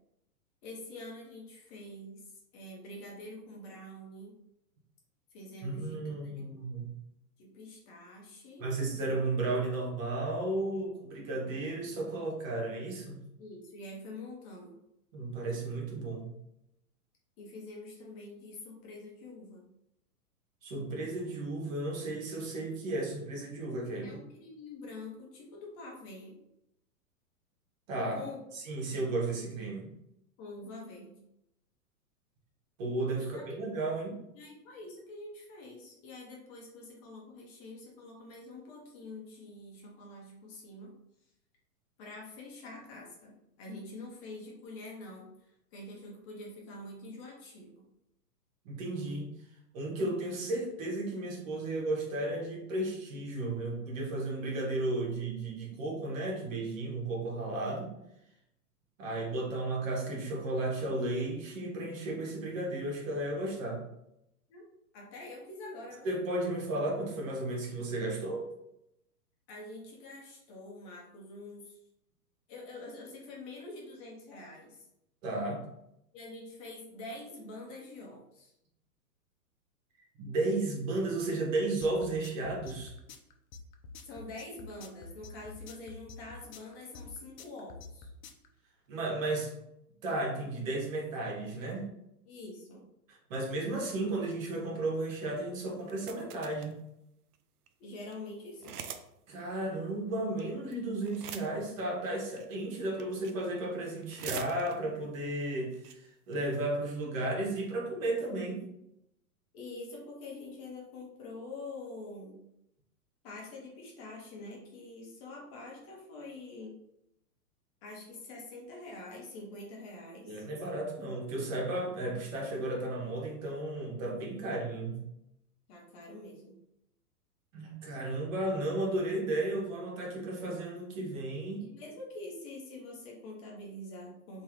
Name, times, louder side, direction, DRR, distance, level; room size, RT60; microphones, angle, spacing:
voice 1, 0.6-4.4 5.3-6.5 7.4-8.7 13.4-14.8 17.4-19.7 24.0-26.4 28.1-28.4 30.4-31.2 33.3-33.4 34.3-40.9 42.0-45.3 45.7-47.8 64.5-64.7 64.9-66.1 69.5-71.8 72.5-74.8 76.1-78.5 84.0-88.1 92.3-92.9 97.8-98.9 109.5-112.4 113.2-116.7 117.8-120.5 125.7-126.6 131.6-134.4, left 2 dB, 30° left, -2 dB, 1.0 m, -46 dB
voice 2, 5.6-6.9 8.6-13.2 15.1-16.2 20.6-24.2 27.9-28.2 28.5-29.9 32.8-34.2 48.6-49.3 49.7-57.9 59.0-63.8 66.0-68.5 75.2-75.6 80.2-82.9 88.9-89.5 90.0-91.9 93.1-96.8 99.3-108.6 120.3-125.0 127.5-131.6, right 2 dB, 55° right, -2 dB, 1.4 m, -34 dB
sound 1, 81.8-88.5, left 4 dB, 60° left, 0.8 m, -47 dB
sound 2, 95.8-96.7 97.3-97.4 97.7-97.8 98.0-98.1 98.6-99.1 99.3-99.4 100.4-100.7 101.0-101.7 102.4-102.6 103.0-103.5 103.8-105.0 105.5-105.6 105.7-105.9 106.3-106.6, right 8 dB, 70° right, 0.6 m, -43 dB
3.6 x 3.1 x 3.1 m, 0.82 s
hypercardioid pair, 125°, 47 cm